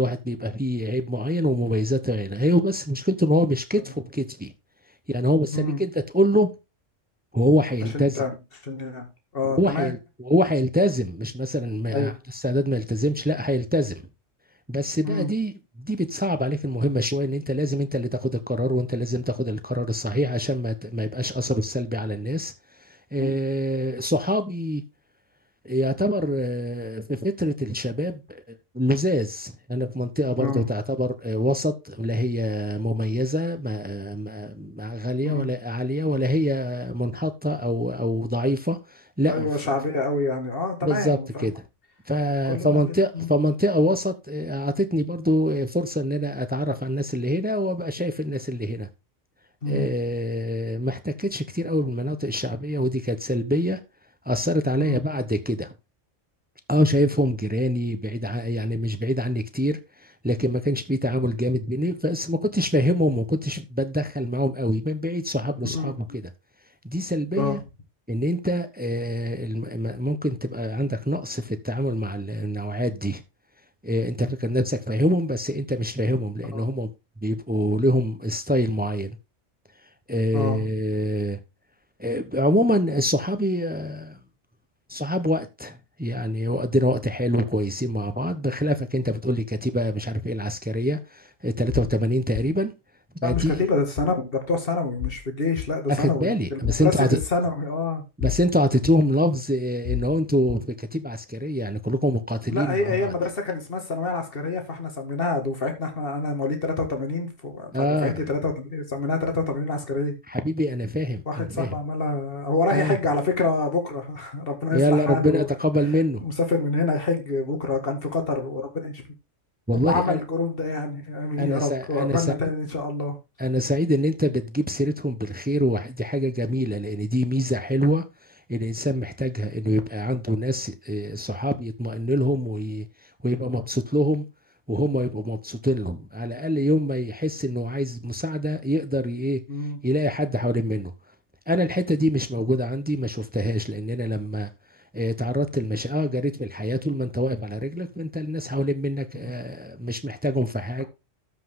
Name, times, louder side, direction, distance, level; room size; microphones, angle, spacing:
voice 1, 0.0-4.5 5.1-6.5 7.3-8.2 9.6-14.0 14.7-15.5 15.8-22.5 23.1-24.8 25.6-39.5 40.8-41.5 42.1-48.9 49.7-53.8 54.3-55.7 56.7-66.0 66.8-67.6 68.1-73.2 73.8-76.9 77.2-79.2 80.1-81.4 82.0-84.2 84.9-92.7 93.2-93.6 95.9-97.2 98.2-103.1 107.7-108.1 110.3-111.7 112.7-113.0 114.7-116.3 119.7-120.2 121.4-122.4 123.4-128.0 128.5-132.9 133.2-134.2 134.7-139.4 139.8-140.9 141.5-144.5 144.9-150.9, equal, 10° right, 0.8 m, -25 dB
voice 2, 7.8-8.4 8.6-9.1 9.3-9.9 11.9-12.1 15.0-15.3 23.2-23.3 30.4-30.7 35.2-35.5 39.3-41.5 42.5-42.8 43.1-43.3 49.6-49.9 54.8-55.0 65.7-65.9 67.4-67.6 76.5-76.6 80.3-80.6 93.2-98.0 102.5-110.1 111.3-115.5 116.2-119.0 119.9-123.2 133.4-133.6 139.5-139.8 149.2-149.3, left 3 dB, 45° left, 2.4 m, -26 dB
sound 1, 91.7-91.9 92.3-92.5 93.3-93.6 94.0-94.1 95.0-95.2 95.6-95.7 96.6-96.8 97.2-97.3 98.2-98.5 98.8-98.9 99.8-100.1 100.5-100.6, left 14 dB, 65° left, 0.8 m, -29 dB
13.0 x 5.8 x 3.8 m
omnidirectional pair, 1.3 m